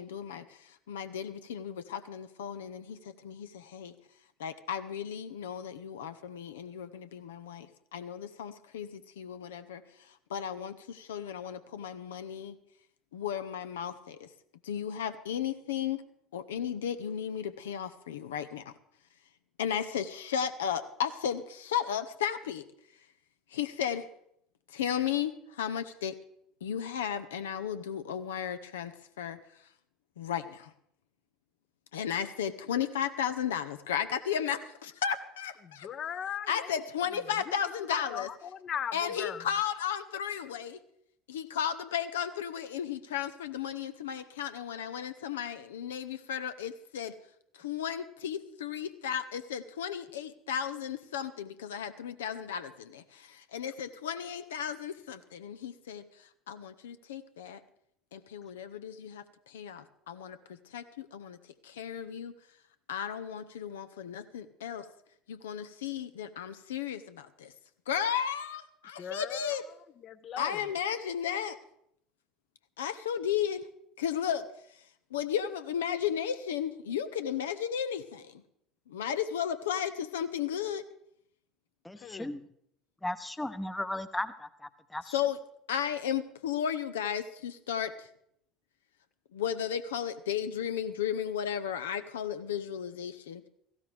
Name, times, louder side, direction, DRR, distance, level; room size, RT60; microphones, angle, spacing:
voice 1, 0.0-3.9 4.4-12.6 13.1-14.3 14.6-16.0 16.3-18.7 19.6-22.6 23.5-24.1 24.7-26.2 26.6-29.4 30.2-30.7 31.9-35.9 36.5-38.3 38.9-40.8 41.3-47.1 47.5-57.6 58.1-61.4 61.6-62.3 62.9-64.9 65.3-67.5 67.9-69.6 70.4-71.6 72.8-73.7 74.0-74.5 75.1-78.4 78.9-80.8 85.1-85.4 85.7-88.1 89.3-93.4, left 8 dB, 70° left, 10 dB, 0.7 m, -34 dB
voice 2, 35.6-36.7 37.9-39.4 69.0-69.5 70.0-70.6 82.0-82.4, left 8 dB, 40° left, 13 dB, 0.9 m, -38 dB
voice 3, 81.8-82.4 83.0-85.1, left 1 dB, 10° left, 13 dB, 0.9 m, -36 dB
18.0 x 15.5 x 3.4 m, 0.72 s
figure-of-eight pair, 65°, 0 cm